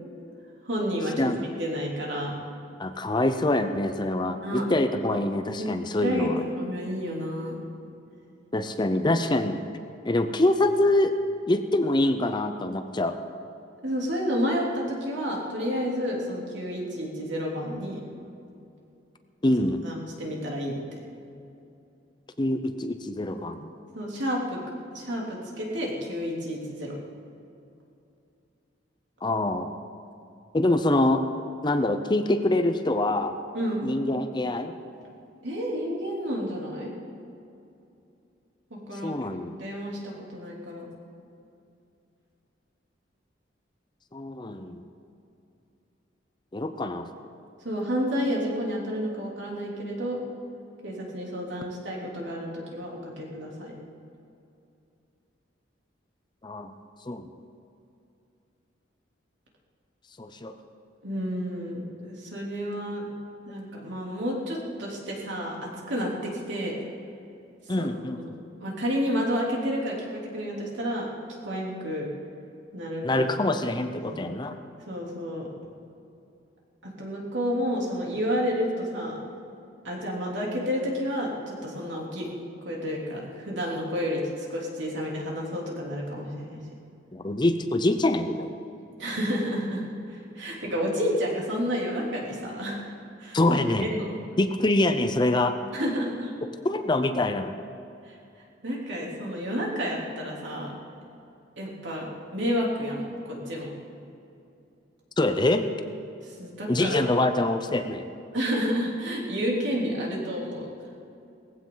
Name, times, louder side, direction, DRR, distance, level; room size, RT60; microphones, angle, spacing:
voice 1, 0.6-2.3 4.4-4.6 5.6-5.7 6.0-7.6 13.8-18.0 19.8-21.0 23.9-24.6 24.9-26.9 33.5-33.8 35.4-36.9 38.7-39.1 39.6-40.9 47.6-50.2 50.8-53.7 61.0-63.1 63.4-66.8 67.8-67.9 68.1-68.2 68.6-71.1 71.4-72.1 72.7-73.2 74.0-74.3 74.9-75.5 76.8-79.2 79.8-82.3 82.6-86.6 89.0-92.9 93.2-93.4 93.8-94.2 95.7-96.3 98.0-98.2 98.6-100.7 101.6-103.7 106.2-107.1 108.3-110.7, equal, 75° right, -3 dB, 3.3 m, -30 dB
voice 2, 2.8-6.4 8.5-9.6 10.0-11.2 11.5-13.1 19.4-19.9 22.4-23.7 29.2-29.7 30.5-31.2 31.6-33.4 33.8-34.8 39.0-39.6 44.1-44.8 46.5-47.1 56.4-56.8 57.1-57.3 60.2-60.6 67.7-68.2 73.0-74.6 87.1-88.5 93.3-93.9 94.4-95.6 96.6-97.5 105.2-105.7 106.7-108.1, left 1 dB, 25° left, 8 dB, 0.7 m, -25 dB
19.0 x 15.5 x 4.0 m, 2.6 s
head